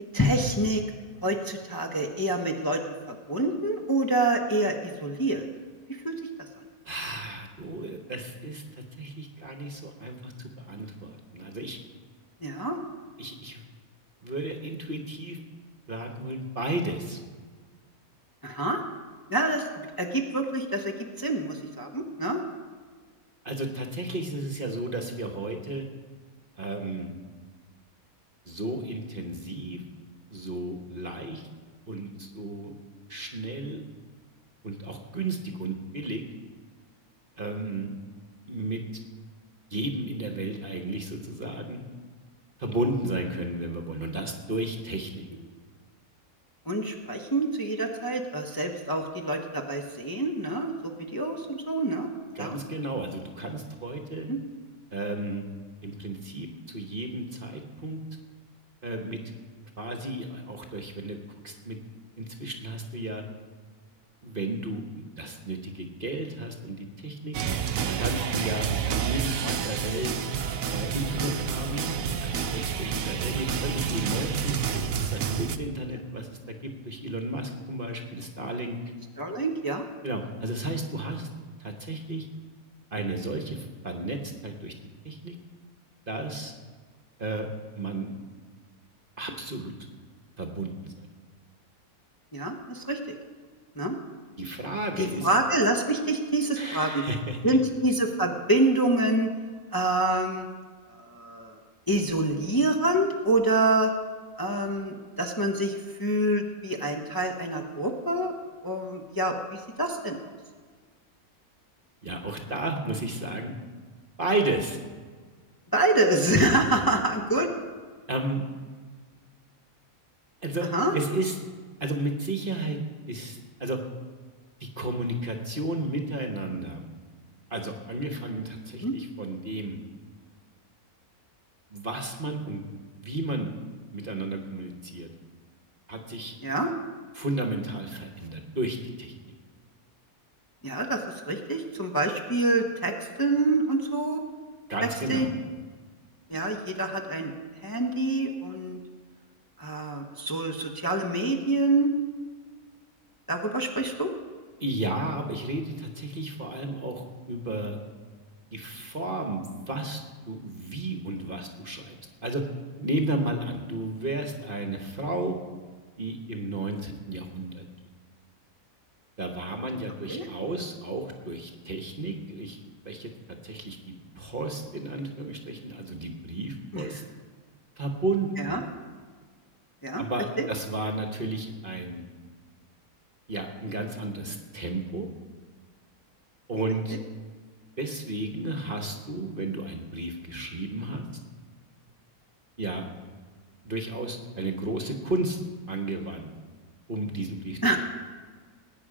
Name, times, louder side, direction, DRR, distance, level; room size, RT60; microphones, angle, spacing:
voice 1, 0.1-0.8 1.2-2.8 3.1-5.5 5.9-6.1 12.4-12.8 18.4-18.8 19.3-19.7 20.0-22.4 46.7-52.1 52.4-52.6 54.3-54.4 67.8-68.0 79.2-79.9 92.3-93.0 93.8-94.0 95.0-97.0 97.4-99.3 99.7-100.5 100.9-101.6 101.9-103.9 104.4-108.3 108.6-110.3 115.7-117.5 120.6-121.0 128.8-128.9 136.4-136.7 140.6-144.2 145.1-145.2 146.3-147.3 147.6-148.8 149.6-152.0 153.3-154.1 170.1-170.3 176.7-176.9 178.4-178.6 179.8-180.0 180.4-180.5 197.6-197.8, right 2 dB, 15° left, 2 dB, 1.0 m, -26 dB
voice 2, 6.8-11.8 13.2-13.7 14.2-15.4 15.9-17.2 23.4-25.9 26.6-27.1 28.5-29.8 30.3-31.5 31.9-32.7 33.1-33.8 34.6-36.2 37.4-37.9 38.5-38.8 39.7-41.8 42.6-45.3 52.3-54.3 54.9-55.5 55.8-58.0 58.8-59.2 59.8-61.2 61.4-61.8 62.2-63.2 64.2-67.4 68.0-70.1 70.7-71.9 72.2-78.8 80.0-81.3 81.6-82.3 82.9-84.7 85.0-85.3 86.1-86.5 87.2-87.5 87.7-88.1 89.2-89.7 90.4-90.9 94.4-95.3 96.6-97.6 112.0-113.5 114.2-114.8 118.1-118.4 120.4-121.4 121.8-122.8 123.1-123.8 124.6-126.8 127.5-129.8 131.7-132.6 132.9-133.5 133.9-135.1 135.9-136.3 137.2-139.1 144.7-145.3 154.6-157.8 158.5-160.0 160.3-162.0 162.2-162.4 162.8-165.4 166.0-167.6 169.2-172.6 172.8-173.1 173.4-177.0 177.8-178.6 180.0-182.0 183.3-185.1 186.5-187.0 187.8-191.0 192.6-192.8 193.6-195.4 195.7-196.3 196.9-197.6, right 2 dB, 40° right, 4 dB, 1.3 m, -33 dB
sound 1, 67.3-75.6, right 7 dB, 70° right, 1.1 m, -29 dB
19.5 x 9.5 x 5.0 m, 1.5 s
omnidirectional pair, 1.6 m